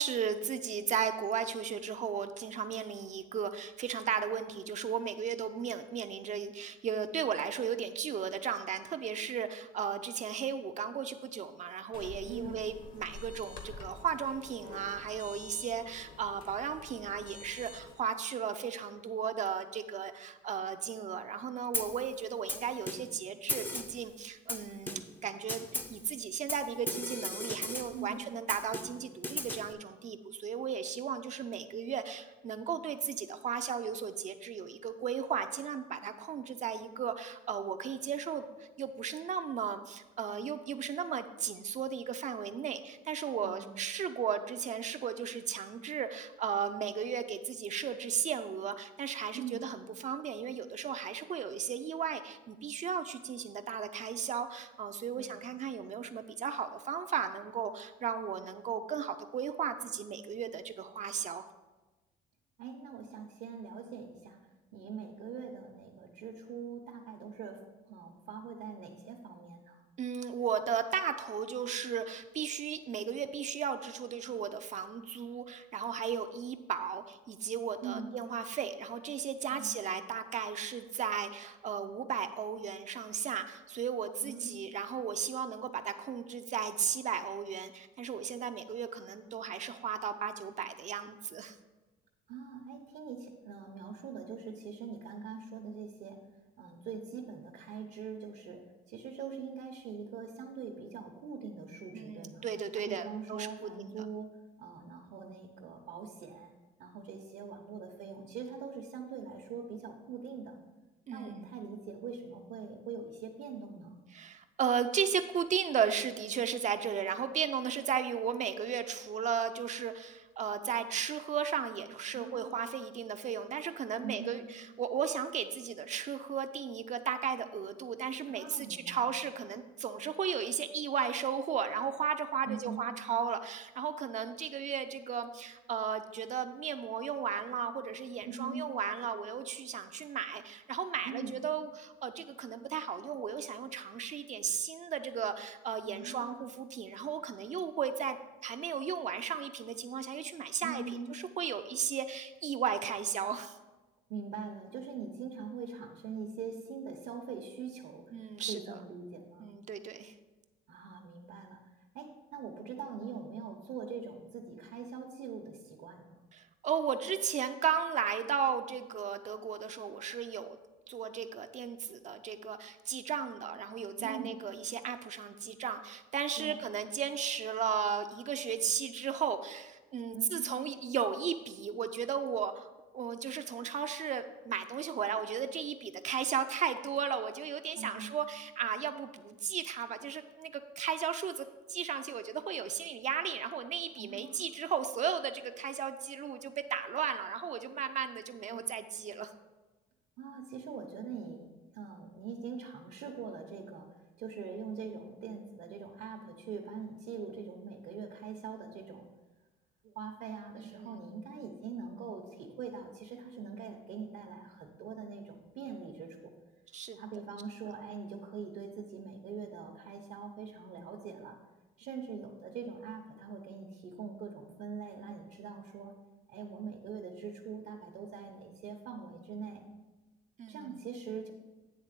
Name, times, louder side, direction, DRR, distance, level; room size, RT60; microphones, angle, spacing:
voice 1, 0.0-25.6 25.9-61.5 70.0-91.6 101.9-103.9 111.1-111.5 114.1-148.2 148.4-150.8 151.1-153.6 158.1-158.8 159.4-160.1 166.3-170.6 170.9-182.7 182.9-199.3 210.6-211.0 216.7-217.0 230.4-230.8 231.1-231.2, right 8 dB, 45° right, 8 dB, 0.5 m, -35 dB
sound 1, 11.9-18.0, left 3 dB, 55° left, 1.3 m, -48 dB
voice 2, 12.2-12.6 27.9-28.2 43.4-43.8 49.3-49.6 55.1-55.4 62.6-64.4 64.7-67.6 67.9-69.8 77.8-78.1 79.5-79.7 84.2-84.6 92.3-96.2 96.6-98.6 98.9-102.5 102.7-104.3 104.6-106.5 106.8-110.6 111.1-114.0 122.1-122.5 124.0-124.4 128.3-129.1 132.4-132.8 138.3-138.6 141.0-141.4 145.9-146.5 150.6-151.1 154.1-158.0 158.4-159.5 160.7-161.6 161.9-166.2 174.0-174.3 176.4-176.6 180.1-180.5 187.7-188.1 194.0-194.4 200.2-201.5 201.7-203.9 204.2-209.1 209.8-216.2 216.9-221.4 221.8-225.9 226.3-229.6 230.5-231.3, right 6 dB, 75° right, 0 dB, 1.1 m, -43 dB
Snare drum, 21.7-22.1 22.5-23.2 23.5-24.0 24.5-25.2 25.5-26.0 26.5-28.0 28.5-29.7, left 1 dB, 10° left, 0.6 m, -37 dB
9.5 x 3.5 x 6.7 m, 1.1 s
cardioid pair, 110°, 17 cm